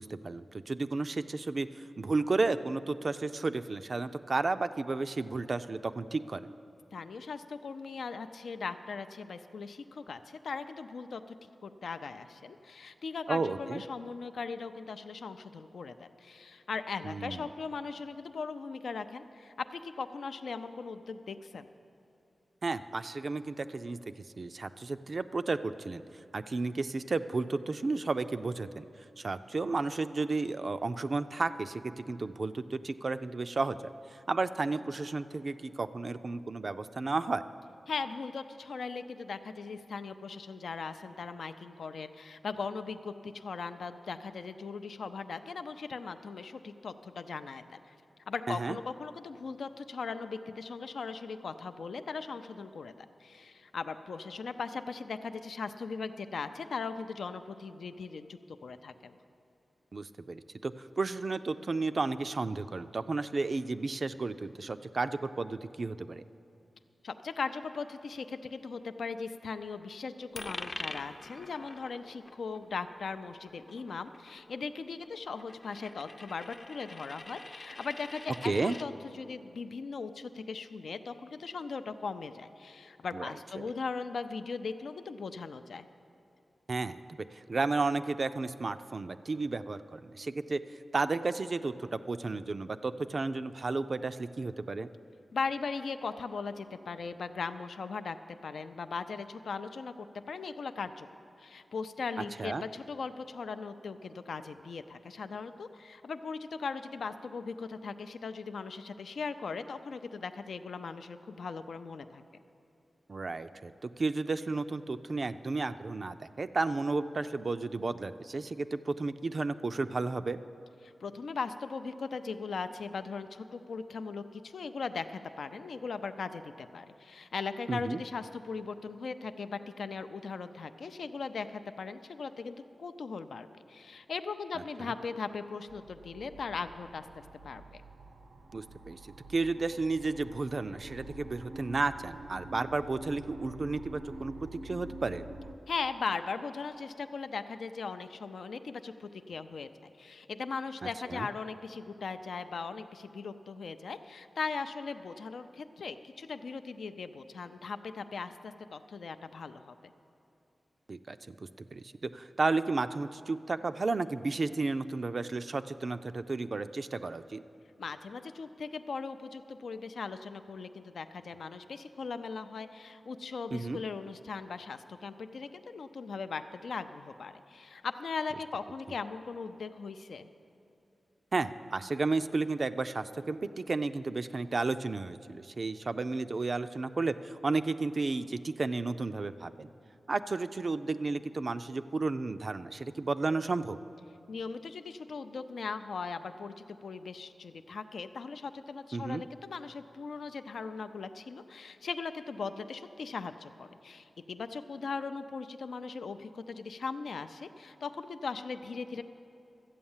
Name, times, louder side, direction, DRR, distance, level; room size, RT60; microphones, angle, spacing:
voice 1, 0.0-6.5 13.3-13.8 17.0-17.4 22.6-24.0 24.4-26.0 26.3-28.8 29.2-33.8 34.1-37.4 48.5-48.8 59.9-66.2 78.4-78.8 83.1-83.3 83.6-83.7 86.7-90.6 90.9-94.9 102.4-102.6 113.1-120.4 127.7-128.0 134.5-134.9 138.5-145.3 151.1-151.3 160.9-161.4 161.7-167.4 173.5-173.8 181.3-189.7 190.1-193.8 198.9-199.2, right 3 dB, 50° right, 10 dB, 0.3 m, -33 dB
voice 2, 6.9-11.4 11.6-21.7 37.9-47.9 48.3-52.9 53.2-59.1 67.0-85.9 95.3-98.2 98.4-101.1 101.4-112.2 120.8-137.8 145.7-149.7 150.0-159.8 167.8-180.3 194.3-209.0, left 4 dB, 85° left, 10 dB, 0.4 m, -39 dB
Coin (dropping), 70.4-78.9, left 2 dB, 35° left, 0.5 m, -46 dB
sound 1, 135.7-145.5, right 2 dB, 85° right, 0.6 m, -47 dB
13.0 x 8.6 x 7.2 m, 2.7 s
wide cardioid pair, 95°, 0 cm